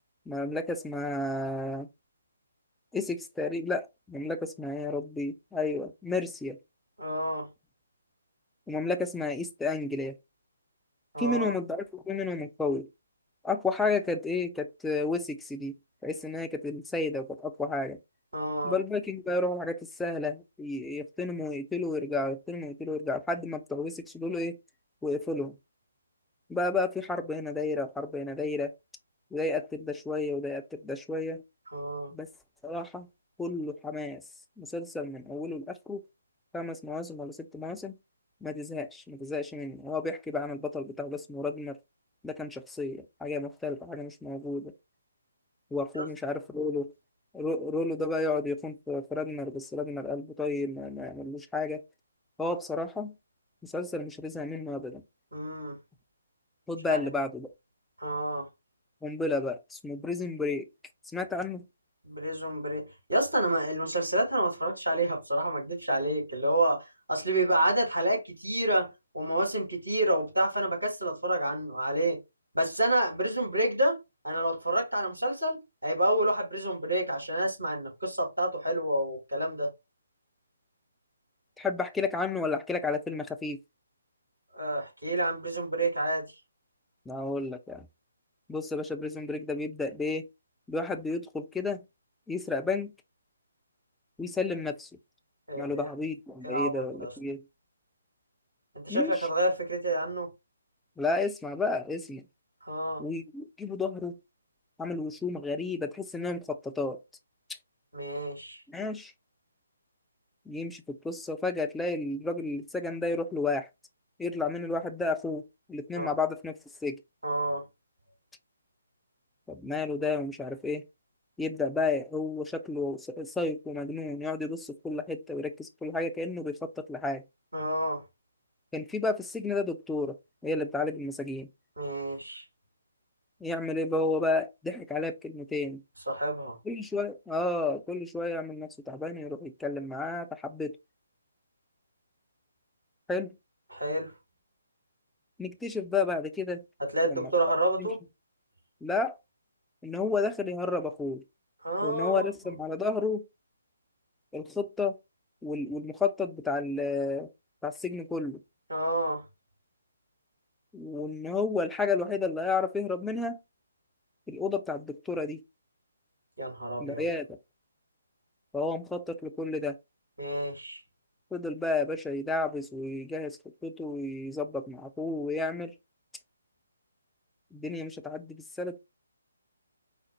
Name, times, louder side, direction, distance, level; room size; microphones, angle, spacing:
voice 1, 0.3-1.9 2.9-6.6 8.7-10.1 11.2-12.9 13.4-15.8 16.0-18.0 18.6-24.6 25.0-25.6 26.5-28.7 29.3-31.4 32.1-32.3 32.6-33.1 33.4-34.2 34.6-36.0 36.5-38.0 38.4-41.8 42.2-44.7 45.7-46.9 47.3-51.8 52.4-53.1 53.6-55.0 56.7-57.5 59.0-60.7 61.1-61.6 81.6-83.6 87.1-87.9 88.5-90.3 90.7-91.8 92.3-92.9 94.2-94.9 95.6-97.4 98.9-99.3 101.0-102.2 103.0-104.2 104.8-107.0 108.7-109.1 110.5-113.7 114.2-115.4 115.7-117.0 119.5-120.9 121.4-127.2 128.7-130.2 130.4-131.5 133.4-135.8 136.7-140.8 143.1-143.3 145.4-146.6 147.0-147.3 147.8-147.9 148.8-149.2 149.8-151.2 151.8-153.2 154.3-155.0 155.4-157.3 157.6-158.4 160.7-163.4 164.3-165.4 166.8-167.3 168.5-169.8 171.3-175.7 177.5-178.8, left 3 dB, 5° left, 0.6 m, -32 dB
voice 2, 7.0-7.5 11.1-11.5 18.3-18.7 31.7-32.1 45.9-46.0 55.3-55.8 56.9-57.0 58.0-58.5 62.0-68.9 69.1-72.2 72.5-74.0 74.2-79.7 84.5-86.3 95.5-95.9 96.4-97.1 98.7-100.3 102.6-103.0 107.9-108.6 116.0-116.1 117.2-117.6 127.5-128.0 131.8-132.4 136.1-136.6 143.7-144.1 146.9-148.0 151.6-152.3 158.7-159.2 166.4-167.0 170.2-170.8, right 1 dB, 85° right, 3.2 m, -29 dB
5.0 x 2.1 x 4.4 m
figure-of-eight pair, 140°, 0 cm